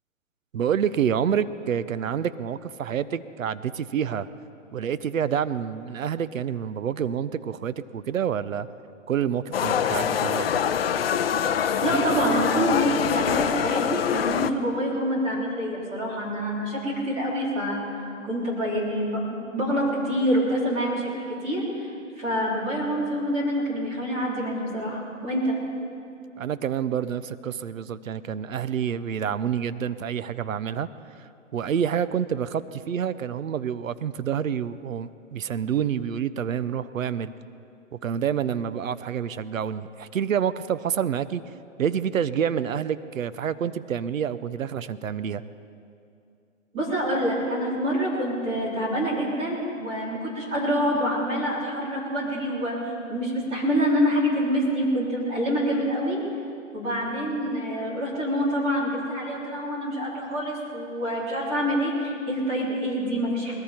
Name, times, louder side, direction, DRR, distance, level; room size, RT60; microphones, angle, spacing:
voice 1, 0.5-4.3 4.7-8.7 9.1-10.5 26.4-30.9 31.2-37.3 37.9-41.4 41.8-45.4, right 8 dB, 80° right, 14 dB, 0.7 m, -28 dB
sound 1, 9.5-14.5, left 8 dB, 50° left, 0.7 m, -25 dB
voice 2, 11.8-17.8 18.2-25.6 46.7-56.2 56.7-63.5, equal, 15° right, -5 dB, 3.7 m, -26 dB
20.5 x 14.5 x 4.4 m, 2.5 s
hypercardioid pair, 150°, 39 cm